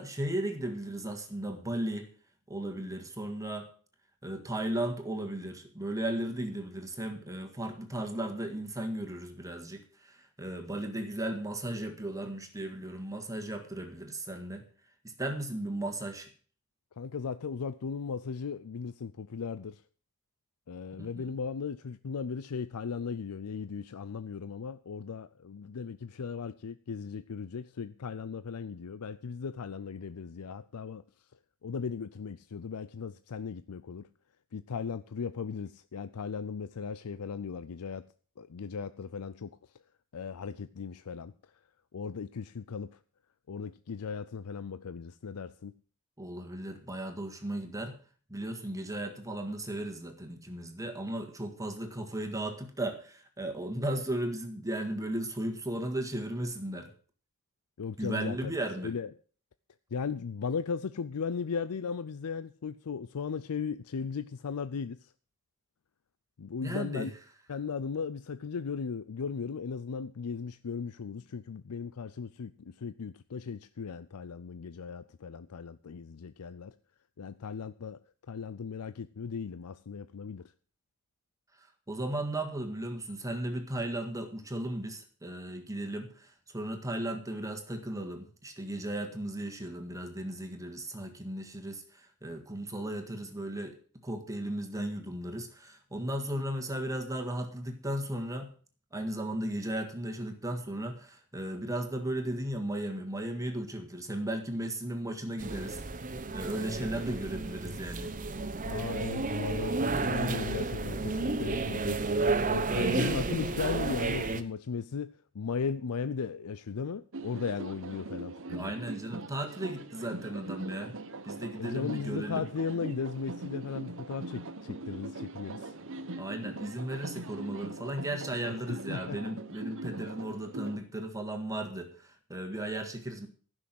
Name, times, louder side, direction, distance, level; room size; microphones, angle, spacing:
voice 1, 0.0-2.1 2.5-3.7 4.2-14.7 15.0-16.3 21.0-21.2 46.2-48.0 48.3-56.9 58.0-58.9 66.6-67.1 81.6-93.8 94.0-98.5 98.9-105.8 106.3-108.1 112.7-113.2 118.5-120.9 121.2-122.5 126.2-133.3, right 1 dB, 15° right, 1.7 m, -36 dB
voice 2, 17.0-19.8 20.7-31.0 31.6-34.1 34.5-38.1 38.4-39.6 40.1-41.3 41.9-43.0 43.5-45.7 57.8-58.6 58.8-59.1 59.9-65.1 66.4-67.1 67.5-76.7 77.2-78.0 78.3-80.5 108.6-112.2 112.4-118.7 121.6-125.7 128.5-129.2, left 5 dB, 90° left, 0.5 m, -37 dB
sound 1, 105.4-114.4, right 3 dB, 40° right, 1.0 m, -31 dB
sound 2, 117.1-130.8, right 2 dB, 60° right, 1.1 m, -41 dB
15.0 x 6.3 x 7.7 m
head